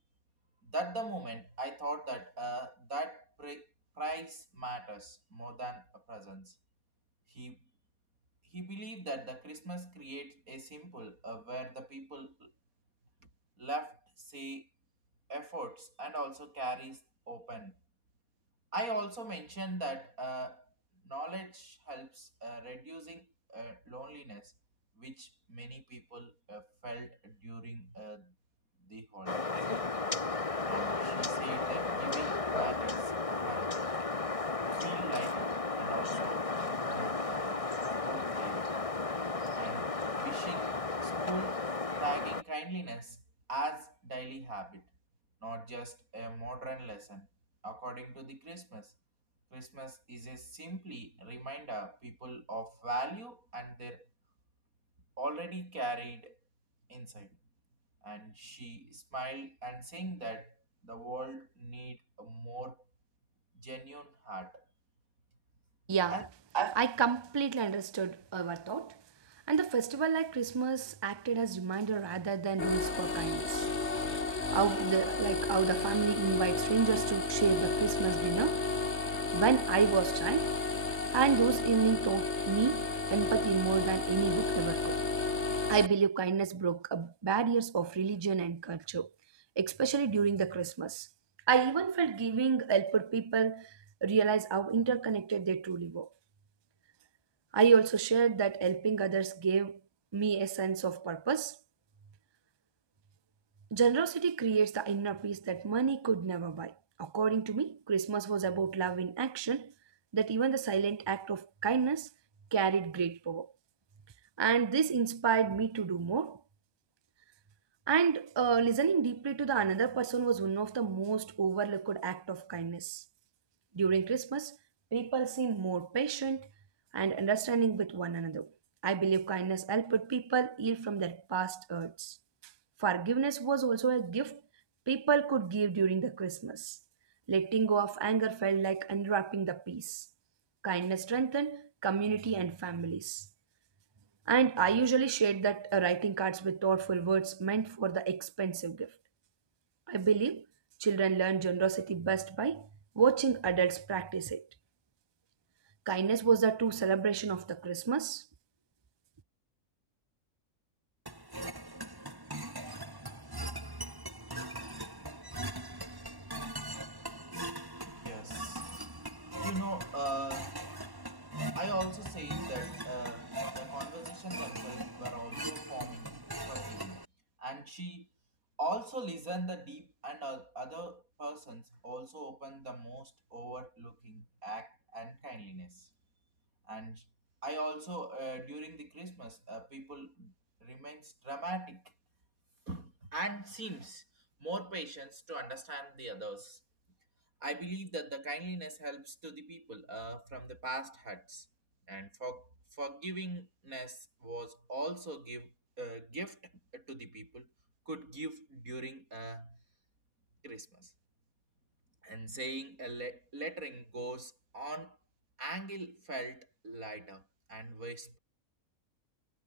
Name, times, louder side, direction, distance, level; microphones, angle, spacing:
voice 1, 0.6-3.7 4.0-6.6 7.3-7.6 8.5-12.5 13.6-14.7 15.3-17.8 18.7-20.7 21.0-24.5 25.0-28.3 28.8-29.7 30.6-33.8 34.7-37.6 38.0-38.7 39.6-41.7 42.0-43.2 43.5-44.9 45.4-47.3 47.6-48.9 49.5-54.1 55.2-56.4 56.9-57.4 58.0-60.5 60.8-62.8 63.5-64.6 66.1-66.3 167.9-168.7 169.3-170.6 171.6-176.2 176.5-177.0 177.4-178.1 178.6-185.9 186.7-187.1 187.4-190.3 190.6-191.8 192.7-194.0 194.4-196.6 197.4-201.5 201.9-207.5 207.9-209.6 210.4-210.9 212.0-215.0 215.4-217.2 217.5-218.2, right 2 dB, 75° right, 7.5 m, -41 dB
sound 1, 29.3-42.4, left 3 dB, 25° left, 1.4 m, -34 dB
voice 2, 66.5-69.0 69.5-73.7 74.3-78.7 79.3-80.5 81.1-85.0 85.7-89.1 89.6-91.1 91.5-93.7 94.0-96.1 97.5-99.8 100.1-101.6 103.7-106.7 107.0-109.7 110.1-112.1 112.5-113.5 114.4-116.4 117.9-123.0 123.7-124.6 124.9-126.5 126.9-128.5 128.8-132.2 132.8-134.4 134.9-136.8 137.3-140.0 140.6-143.2 144.3-148.9 149.9-150.5 150.8-152.7 153.0-154.5 155.9-158.2, right 6 dB, 40° right, 0.3 m, -29 dB
sound 2, 72.6-85.9, left 3 dB, 50° left, 3.1 m, -32 dB
sound 3, 161.1-177.1, right 1 dB, 15° right, 2.9 m, -41 dB
omnidirectional pair, 1.5 m